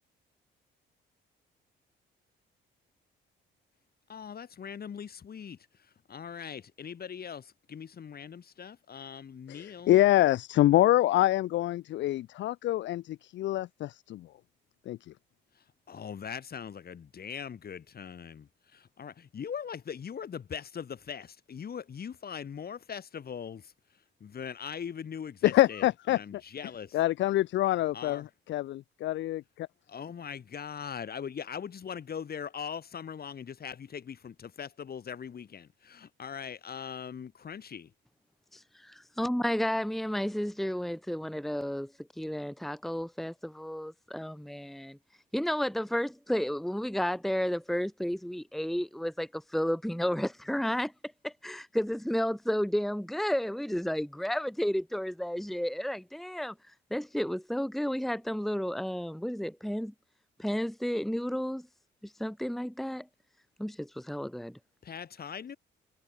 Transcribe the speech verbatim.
Oh, that's randomly sweet. All right. Anybody else? Give me some random stuff. Um, Neil. Yes, tomorrow I am going to a taco and tequila festival. Thank you. Oh, that sounds like a damn good time. All right. You are like the you are the best of the fest. You you find more festivals than I even knew existed. I'm jealous. Gotta come to Toronto, uh, Kevin. Gotta. Oh my God! I would, yeah, I would just want to go there all summer long and just have you take me from to festivals every weekend. All right, um, Crunchy. Oh my God, me and my sister went to one of those tequila and taco festivals. Oh man. You know what? The first place, when we got there, the first place we ate was like a Filipino restaurant because it smelled so damn good. We just like gravitated towards that shit. And like, damn, that shit was so good. We had them little, um, what is it, pan, pancit noodles or something like that. Them shits was hella good. Pad Thai noodles?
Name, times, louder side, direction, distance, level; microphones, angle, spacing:
voice 1, 4.1-5.6 6.1-10.0 15.9-23.7 24.2-27.0 27.9-28.3 29.9-37.9 64.8-65.6, left 7 dB, 50° left, 5.8 m, -41 dB
voice 2, 9.5-14.3 14.9-15.0 25.4-26.4 26.9-29.7, left 14 dB, 65° left, 0.5 m, -26 dB
voice 3, 38.5-45.0 45.3-50.9 51.2-56.5 56.9-59.9 60.4-61.7 62.0-63.1 63.6-64.6, equal, ahead, 1.4 m, -32 dB
cardioid pair, 90°, 20 cm